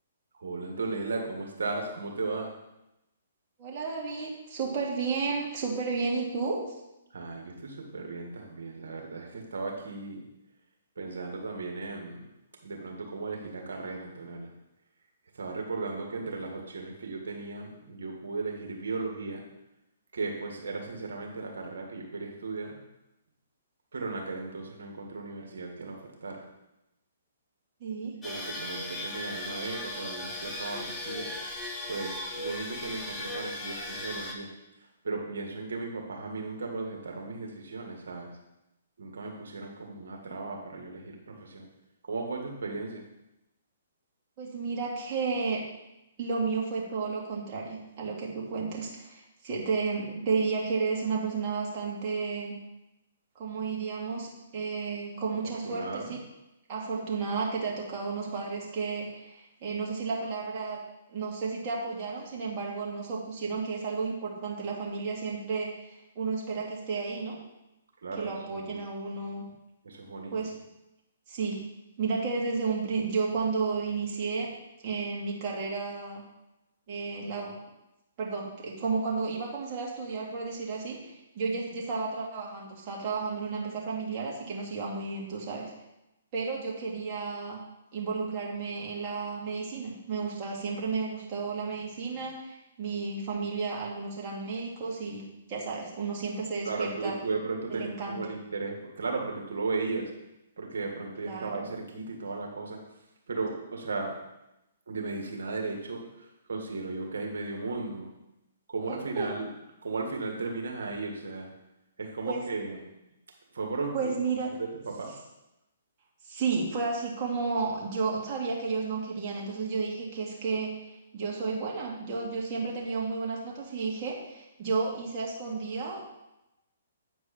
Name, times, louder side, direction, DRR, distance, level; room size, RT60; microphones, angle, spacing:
voice 1, 0.4-2.5 7.1-10.2 11.0-12.2 12.6-14.5 15.4-19.4 20.1-22.8 23.9-26.4 28.2-31.3 31.9-34.5 35.0-38.3 39.0-41.7 42.1-43.0 55.6-56.2 68.0-68.8 69.8-70.3 96.7-100.1 100.6-102.8 103.3-104.2 104.9-106.0 106.5-108.1 108.7-109.5 109.8-111.5 112.0-112.8 113.5-114.2 114.5-115.1, right 3 dB, 70° right, 1 dB, 1.8 m, -35 dB
voice 2, 3.6-6.6 27.8-28.2 44.4-45.7 46.2-52.6 53.4-56.2 56.7-60.8 61.1-67.4 68.2-69.5 70.3-70.6 71.3-71.6 72.0-74.6 74.8-76.2 76.9-77.5 78.2-85.7 86.3-87.6 87.9-97.2 97.7-98.3 101.2-101.6 108.8-109.3 112.3-112.4 113.9-114.6 116.2-126.1, right 4 dB, 40° right, -3 dB, 2.0 m, -32 dB
sound 1, 28.2-34.3, left 1 dB, 10° left, 1.2 m, -37 dB
8.6 x 4.6 x 4.3 m, 0.92 s
hypercardioid pair, 130°, 0 cm